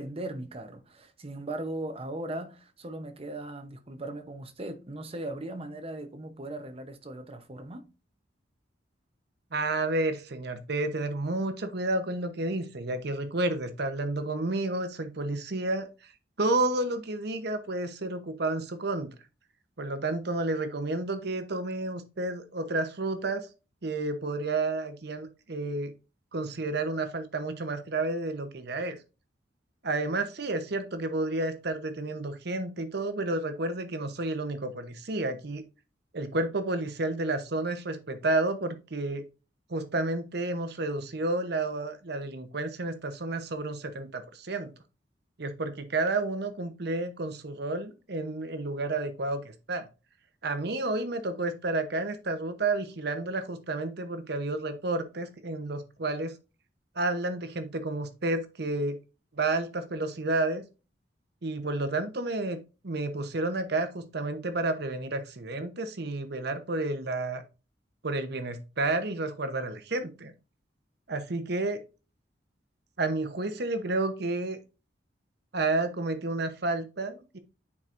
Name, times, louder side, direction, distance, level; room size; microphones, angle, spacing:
voice 1, 0.0-7.9, right 1 dB, 35° right, 0.8 m, -38 dB
voice 2, 9.5-16.1 16.4-19.1 19.8-23.5 23.8-25.9 26.3-29.0 29.8-35.6 36.1-39.2 39.7-44.7 45.4-49.9 50.4-56.3 56.9-59.0 59.3-60.6 61.4-62.6 62.8-67.4 68.0-70.3 71.1-71.8 73.0-74.6 75.5-77.4, right 2 dB, 60° right, 0.9 m, -31 dB
9.7 x 4.4 x 2.6 m
head